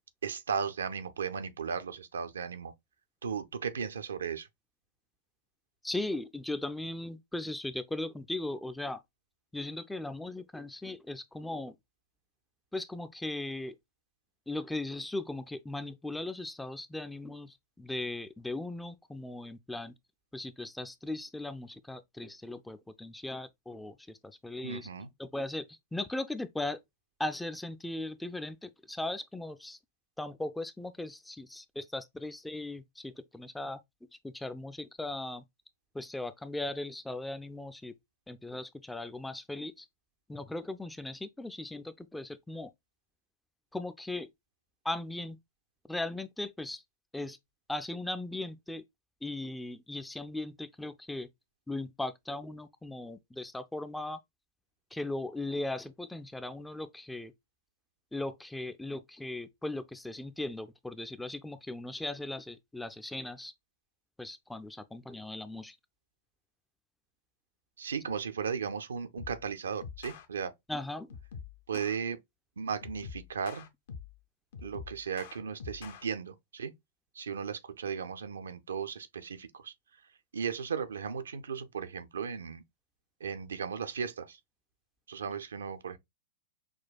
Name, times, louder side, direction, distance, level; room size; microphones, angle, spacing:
voice 1, 0.2-2.7 3.2-4.5 24.6-25.1 67.8-70.5 71.7-72.2 72.6-73.7 74.6-76.7 77.1-79.7 80.3-82.6 83.2-84.4 85.1-86.0, right 6 dB, 70° right, 0.4 m, -36 dB
voice 2, 5.8-9.0 9.5-11.7 12.7-13.8 14.5-19.9 20.3-24.9 25.2-26.8 27.2-29.8 30.2-33.8 34.2-35.4 35.9-37.9 38.3-39.9 40.3-42.7 43.7-44.3 44.8-45.4 45.9-46.8 47.1-47.4 47.7-48.8 49.2-51.3 51.7-54.2 54.9-57.3 58.1-63.5 64.2-65.8 70.7-71.1, left 2 dB, 5° left, 0.3 m, -38 dB
sound 1, 69.2-69.5 69.8-70.3 71.1-72.0 72.8-74.2 74.5-76.0, left 6 dB, 55° left, 0.5 m, -45 dB
6.0 x 2.2 x 2.3 m
figure-of-eight pair, 100°, 0 cm